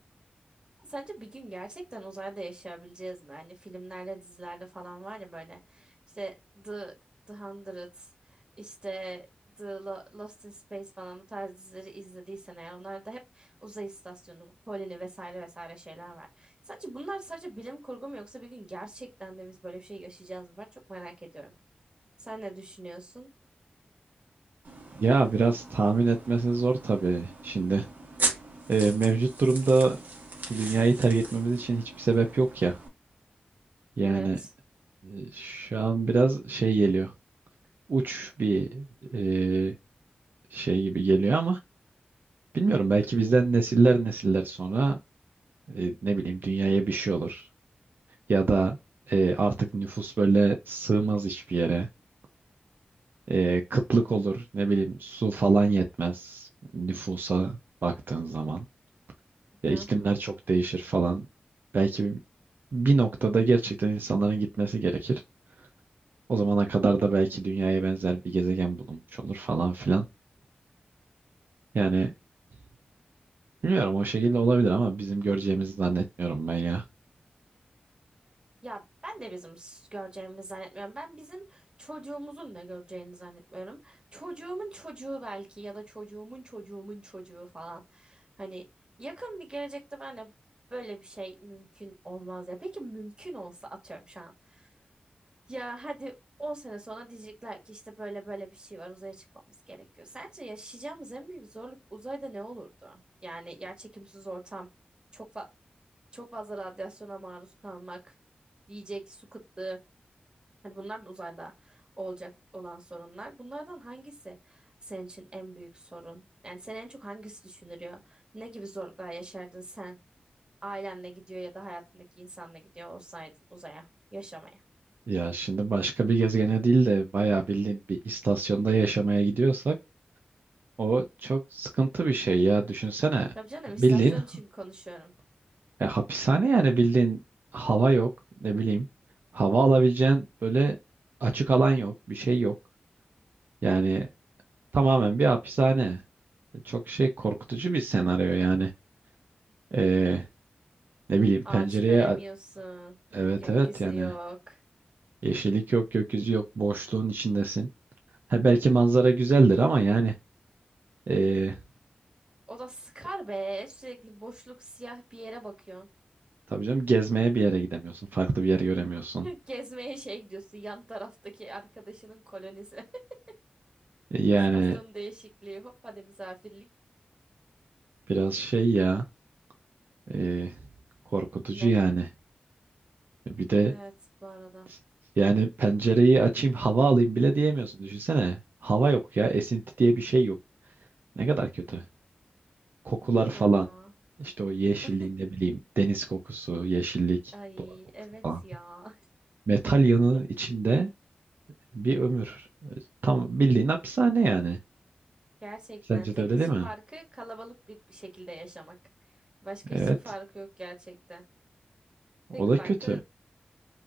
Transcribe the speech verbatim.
Sence bir gün gerçekten uzayda yaşayabileceğiz mi? Hani filmlerde, dizilerde falan var ya böyle işte The, The Hundred, işte The Lo- Lost in Space falan bu tarz dizileri izlediysen eğer onlarda hep uzay istasyonu, koloni vesaire vesaire şeyler var. Sence bunlar sadece bilim kurgu mu yoksa bir gün gerçekten de biz böyle bir şey yaşayacağız mı? Ben çok merak ediyorum. Sen ne düşünüyorsun? Ya biraz tahmin etmesi zor tabii şimdi. Ee, mevcut durumda dünyayı terk etmemiz için hiçbir sebep yok ya. Yani Evet. e, şu an biraz şey geliyor. Uç bir e, şey gibi geliyor ama bilmiyorum, belki bizden nesiller nesiller sonra e, ne bileyim dünyaya bir şey olur. Ya da e, artık nüfus böyle sığmaz hiçbir yere. E, kıtlık olur, ne bileyim su falan yetmez nüfusa baktığın zaman. Ya Hı iklimler hı. çok değişir falan. Belki bir noktada gerçekten insanların gitmesi gerekir. O zamana kadar da belki dünyaya benzer bir gezegen bulunmuş olur falan filan. Yani bilmiyorum, o şekilde olabilir ama bizim göreceğimizi zannetmiyorum ben ya. Ya ben de bizim s- göreceğimizi zannetmiyorum. Ben bizim çocuğumuzun da göreceğini zannetmiyorum. Çocuğumun çocuğu belki ya da çocuğumun çocuğumun çocuğu falan. Hani yakın bir gelecekte ben de böyle bir şey mümkün olmaz ya. Peki mümkün olsa atıyorum şu an. Ya hadi on sene sonra diyecekler ki işte böyle böyle bir şey var uzaya çıkmamız gerekiyor. Sence yaşayacağımız en büyük zorluk uzayda ne olurdu? Yani yerçekimsiz ortam, çok fa- çok fazla radyasyona maruz kalmak, yiyecek, su kıtlığı. Hani bunlar da uzayda olacak olan sorunlar. Bunlardan hangisi senin için en büyük sorun? Yani seni en çok hangisi düşündürüyor? Ne gibi zorluklar yaşardın sen ailenle gidiyor ya da hayatındaki insanla gidiyor olsaydın uzaya yaşamaya? Ya şimdi başka bir gezegene değil de bayağı bildiğin bir istasyonda yaşamaya gidiyorsak o çok sıkıntı bir şey ya, düşünsene. Tabii canım Bildiğin istasyon için konuşuyorum. e, hapishane, yani bildiğin hava yok, ne bileyim hava alabileceğin böyle açık alan yok, bir şey yok. Yani tamamen bir hapishane. Çok şey, korkutucu bir senaryo yani. Ee, ne bileyim Ağaç pencereye, göremiyorsun. evet evet Gökyüzü yani yok. yeşillik yok, gökyüzü yok, boşluğun içindesin. Ha, belki manzara güzeldir ama yani ee, O da sıkar be. Sürekli boşluk siyah bir yere bakıyorsun. tabii canım, gezmeye bir yere gidemiyorsun, farklı bir yer göremiyorsun. Gezmeye şey gidiyorsun. Yan taraftaki arkadaşının kolonisi. Yani İstasyon değişikliği. Hop hadi misafirlik. biraz şey ya, ee, korkutucu Ne? yani. Bir de Evet bu arada. yani pencereyi açayım hava alayım bile diyemiyorsun, düşünsene. Hava yok ya, esinti diye bir şey yok. Ne kadar kötü. Kokular Ya. falan. İşte o yeşilliğin, ne bileyim deniz kokusu, yeşillik, doğa Ay kokusu evet falan. ya. Metal yanığın içinde bir ömür. Tam bildiğin hapishane yani. Gerçekten Sence de tek öyle değil mi? farkı kalabalık bir bir şekilde yaşamak. Başka hiçbir Evet. farkı yok gerçekten. O Tek da farkı kötü.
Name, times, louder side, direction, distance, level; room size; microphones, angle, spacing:
voice 1, 0.9-6.9 7.3-9.3 9.6-21.5 22.2-23.3 34.1-34.5 59.7-59.9 78.6-88.6 89.0-90.3 90.7-94.7 95.5-96.1 96.4-104.7 105.1-105.5 106.1-108.1 108.7-109.8 110.6-120.0 120.6-123.9 124.1-124.6 133.4-135.1 151.5-153.0 153.3-154.6 162.5-165.9 169.2-173.0 174.3-176.7 181.5-181.7 183.7-183.9 184.2-184.7 193.1-193.9 194.8-194.9 197.3-199.0 205.4-206.1 206.4-208.8 209.4-211.2 212.3-213.0, right 2 dB, 25° right, 1.9 m, -42 dB
sound 1, 24.6-32.9, right 2 dB, 60° right, 1.7 m, -38 dB
voice 2, 25.0-27.9 28.7-30.0 30.5-32.8 34.0-34.4 35.0-37.1 37.9-38.9 39.1-39.7 40.5-41.6 42.5-45.0 45.7-47.5 48.3-48.8 49.1-51.9 53.3-56.5 56.7-58.7 59.6-61.2 61.7-62.2 62.7-65.2 66.3-70.1 71.7-72.1 73.6-76.8 125.1-129.8 130.8-133.3 133.8-134.2 135.8-137.2 137.5-138.1 138.4-138.9 139.3-140.8 141.2-142.5 143.6-144.1 144.7-146.0 146.6-148.7 149.7-150.3 151.1-152.2 153.1-154.1 155.2-157.7 158.3-160.1 161.1-161.6 166.5-169.2 174.1-174.7 178.1-179.0 180.1-180.5 181.1-182.1 183.3-183.7 184.7-184.8 185.2-190.4 191.2-191.8 192.8-193.7 194.2-197.3 197.6-197.7 198.2-198.4 199.5-200.9 201.7-202.5 203.0-204.6 205.9-206.7 209.7-210.0 212.4-213.0, right 4 dB, 75° right, 0.7 m, -25 dB
5.7 x 2.7 x 2.5 m
wide cardioid pair, 65°, 3 cm